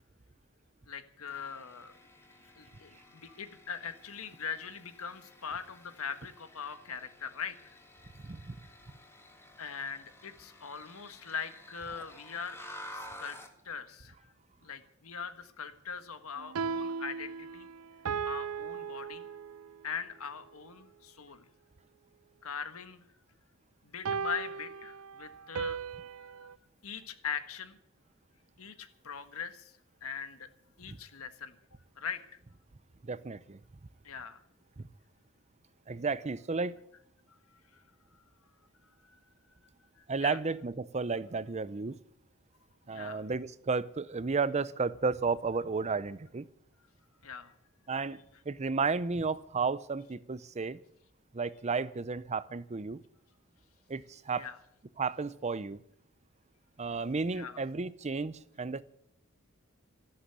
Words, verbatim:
like uh, it it, uh, actually gradually becomes part of the fabric of our character, right? And it's almost like uh, we are sculptors, like we are the sculptors of our own identity, our own body, and our own soul, carving bit by bit with uh, each action, each progress, and each lesson, right? Definitely. Yeah. Exactly. So, like, I Yeah. like that metaphor like that you have used. Yeah. Uh, like the sculpt, we are the sculptors of our own identity, Yeah. and it remind me of how some people say, like life doesn't happen to you; it's Yeah. hap- it happens for you. Uh, meaning Yeah. every change and the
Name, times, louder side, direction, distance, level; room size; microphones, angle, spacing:
voice 1, 0.9-1.9 2.5-7.6 9.6-12.6 12.9-13.4 13.6-14.3 14.6-17.7 18.2-19.3 19.8-21.5 22.4-23.0 23.8-25.8 26.2-26.5 26.8-27.8 28.6-30.5 30.8-31.6 32.0-32.2 34.0-34.4 37.7-37.8 39.0-39.2 40.0-40.4 42.9-43.2 47.2-47.5 54.3-54.6 57.3-57.6, left 6 dB, 85° left, 1.5 m, -41 dB
sound 1, 1.3-13.6, left 1 dB, 10° left, 1.9 m, -52 dB
voice 2, 8.2-8.6 33.0-33.6 35.9-36.8 40.1-42.0 42.9-46.5 47.9-48.2 48.5-50.8 51.3-53.0 53.9-54.5 55.0-55.8 56.8-58.8, right 4 dB, 30° right, 0.6 m, -33 dB
sound 2, 16.4-19.8 24.1-26.6, right 6 dB, 80° right, 0.5 m, -37 dB
13.0 x 11.5 x 8.1 m
head